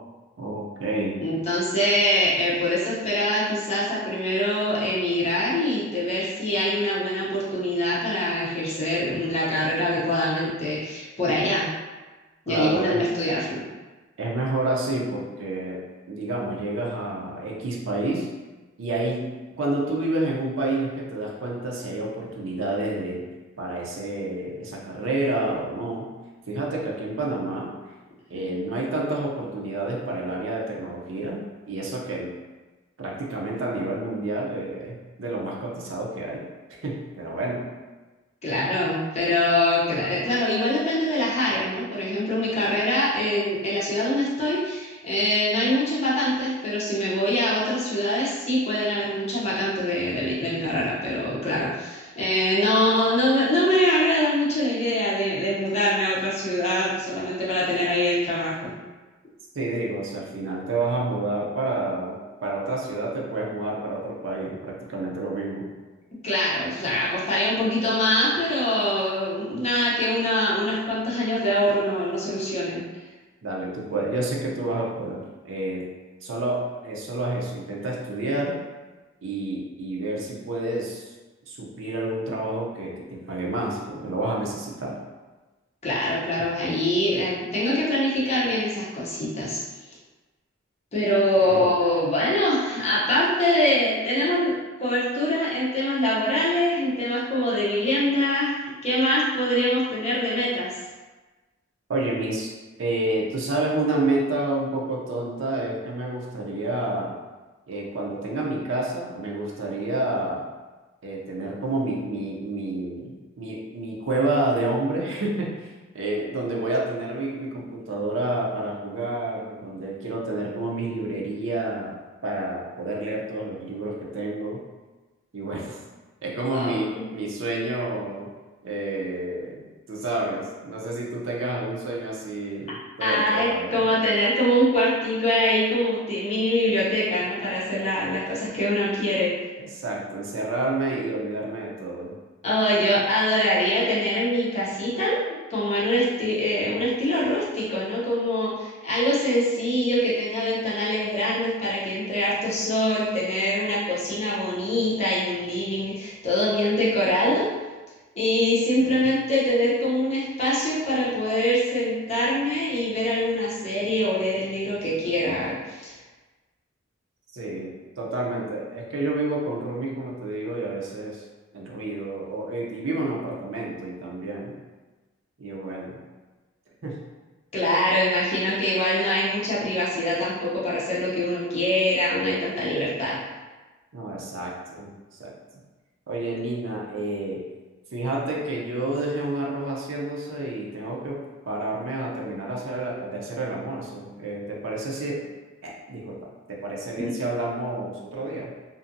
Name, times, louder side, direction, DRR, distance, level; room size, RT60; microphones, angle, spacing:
voice 1, 0.4-1.2 12.5-13.0 14.2-18.3 18.8-19.3 19.6-23.3 23.6-26.1 26.5-27.8 28.3-32.3 33.0-36.4 36.8-37.6 59.5-65.7 73.4-75.9 76.2-78.6 79.2-81.1 81.5-84.9 91.4-91.6 101.9-102.5 102.8-107.1 107.7-110.4 111.0-115.7 115.9-122.0 122.2-124.6 125.3-125.8 126.2-128.3 128.6-129.6 129.9-133.8 139.6-142.1 158.8-159.1 167.3-171.2 171.5-174.5 175.4-176.0 176.8-177.0 183.9-184.9 185.2-185.3 186.1-187.4 187.9-191.2 191.5-195.2 195.6-198.5, right 2 dB, 75° right, -2 dB, 0.6 m, -29 dB
voice 2, 1.2-11.7 12.5-13.6 28.3-28.4 38.4-58.7 66.2-72.8 85.8-89.6 90.9-100.8 126.5-127.0 133.0-139.3 142.4-145.2 145.5-157.5 158.1-165.9 177.5-183.2 197.0-197.1, left 1 dB, 35° left, -7 dB, 0.7 m, -24 dB
2.6 x 2.5 x 2.6 m, 1.2 s
head